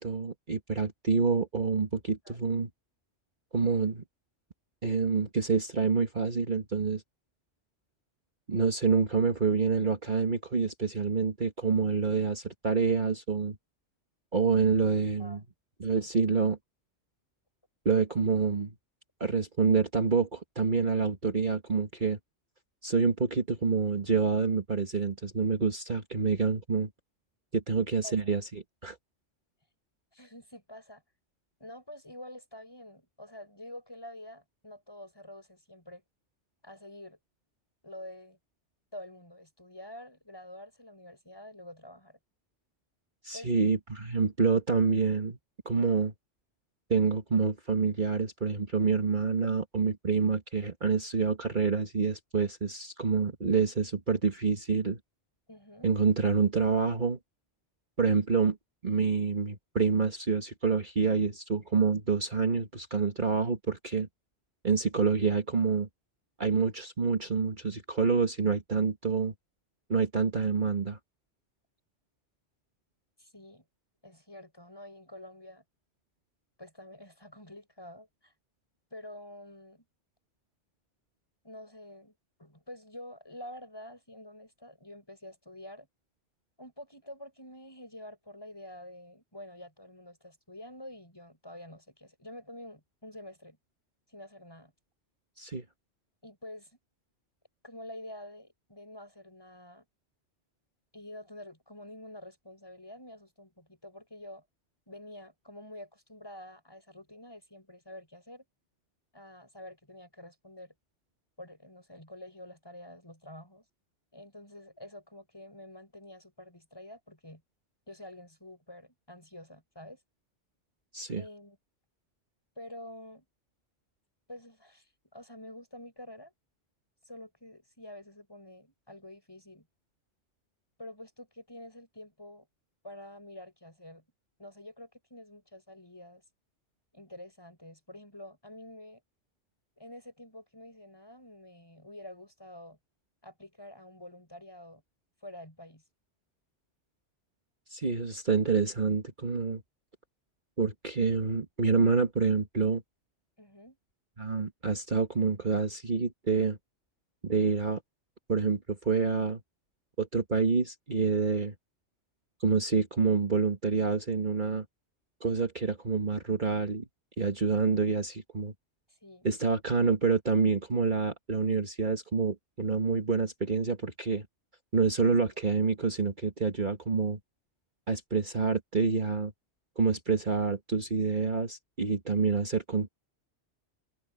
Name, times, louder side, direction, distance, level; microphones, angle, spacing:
voice 1, 0.0-2.7 3.5-4.0 4.8-7.0 8.5-13.6 14.3-15.4 15.8-16.6 17.8-18.7 19.2-22.2 22.8-26.9 27.5-29.0 43.2-45.4 45.6-46.1 46.9-55.0 55.8-57.2 58.0-58.6 58.8-64.1 64.6-65.9 66.4-69.3 69.9-71.0 95.4-95.6 120.9-121.2 147.7-149.6 150.6-152.8 154.2-156.6 157.2-157.8 158.3-159.4 160.0-161.5 162.4-164.6 165.2-166.8 167.2-168.5 169.2-174.3 174.7-177.2 177.9-179.3 179.8-182.9, right 5 dB, 45° right, 1.8 m, -27 dB
voice 2, 30.1-31.0 31.6-36.0 36.6-37.2 37.8-38.4 38.9-42.2 43.3-43.6 55.5-55.9 73.2-73.6 74.0-75.6 76.6-78.3 78.9-79.8 81.4-82.1 82.4-85.9 86.6-93.6 94.1-94.7 96.2-96.7 97.6-99.8 100.9-104.4 104.9-108.4 109.1-110.7 111.4-113.6 114.1-117.4 117.9-120.0 121.2-121.6 122.6-123.2 124.3-126.3 127.1-129.7 130.8-132.5 132.8-134.0 134.4-136.2 136.9-139.0 139.8-142.8 143.2-144.8 145.2-145.8 153.4-153.8 168.9-169.3, left 1 dB, 20° left, 8.1 m, -47 dB
omnidirectional pair, 1.2 m